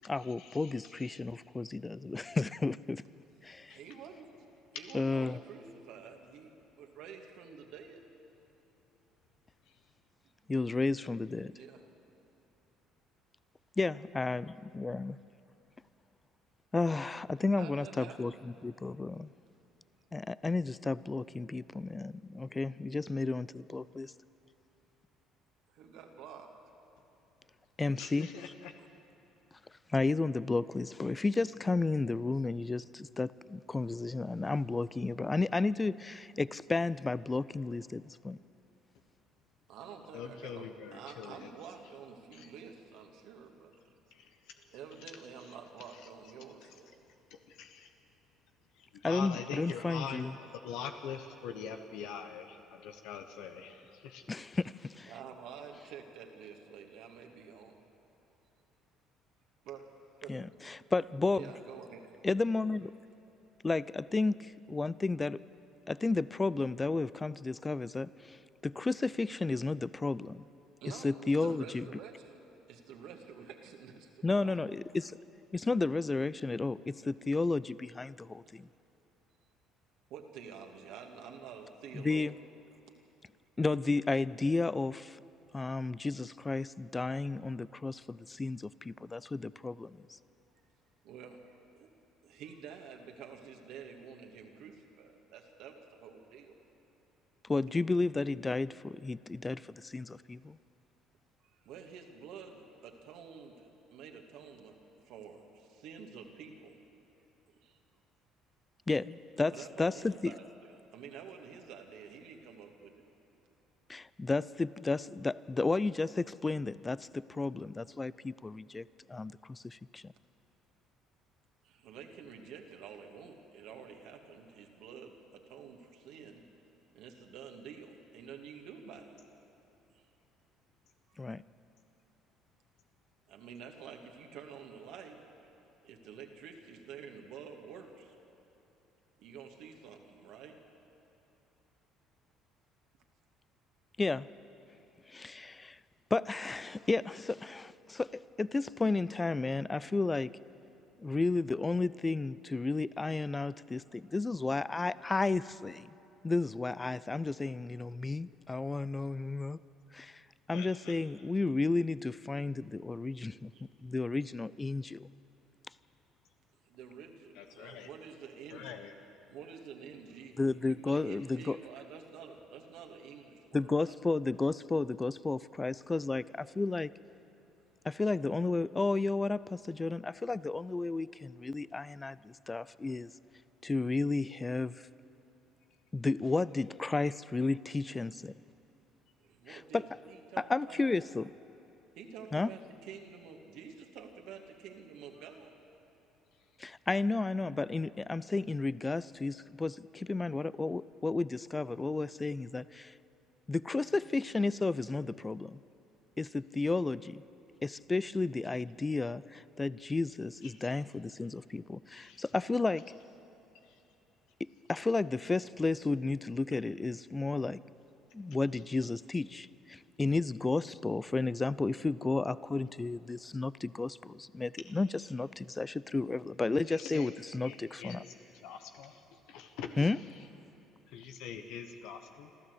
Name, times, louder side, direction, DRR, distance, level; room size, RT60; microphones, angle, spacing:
voice 1, 0.0-3.0 3.4-3.8 4.9-5.4 10.5-11.5 13.8-14.5 14.7-15.2 16.7-19.3 20.1-24.1 27.8-28.3 29.9-38.4 49.0-50.4 54.3-55.1 60.3-61.5 62.2-62.9 63.6-65.4 65.9-70.4 70.9-71.9 74.2-75.2 75.5-78.7 81.9-82.3 83.6-85.2 85.5-90.0 97.4-100.6 108.9-109.5 109.8-110.3 113.9-120.1 131.2-131.4 144.0-144.3 145.1-145.8 146.1-148.1 148.4-150.3 151.0-155.9 156.2-159.6 159.9-160.2 160.5-165.1 170.4-171.6 173.5-176.9 177.8-183.1 183.6-184.7 185.9-188.3 189.5-189.8 190.5-191.3 192.3-192.5 196.6-202.9 203.5-205.6 206.2-207.2 207.6-212.8 214.4-217.6 218.1-228.0 229.8-230.0, left 3 dB, 20° left, 18 dB, 0.5 m, -33 dB
voice 2, 3.7-4.5 4.7-6.5 6.8-8.0 11.5-11.9 17.6-18.4 25.7-26.5 39.7-43.7 44.5-47.0 55.1-57.8 59.6-59.9 60.2-60.7 61.3-62.1 70.8-72.4 72.7-74.6 80.1-82.3 91.0-91.5 91.8-91.9 92.2-96.6 101.6-104.8 105.0-106.7 107.6-107.8 109.5-113.0 121.6-125.2 125.5-126.4 126.9-129.1 129.9-130.0 131.1-131.4 133.3-135.5 135.8-138.2 139.2-140.6 163.5-163.6 166.7-168.8 169.3-173.9 189.2-190.8 192.0-195.5, right 7 dB, 75° right, 3 dB, 2.2 m, -49 dB
voice 3, 28.0-28.5 40.1-41.3 47.6-47.9 49.0-53.7 54.0-54.2 160.5-161.0 167.4-167.9 168.5-168.9 212.0-212.2 226.8-227.1 227.4-228.1 228.4-228.9 229.3-229.7 230.9-232.3, left 7 dB, 75° left, 6 dB, 1.2 m, -43 dB
26.5 x 13.0 x 8.2 m, 2.9 s
supercardioid pair, 75°, 0 cm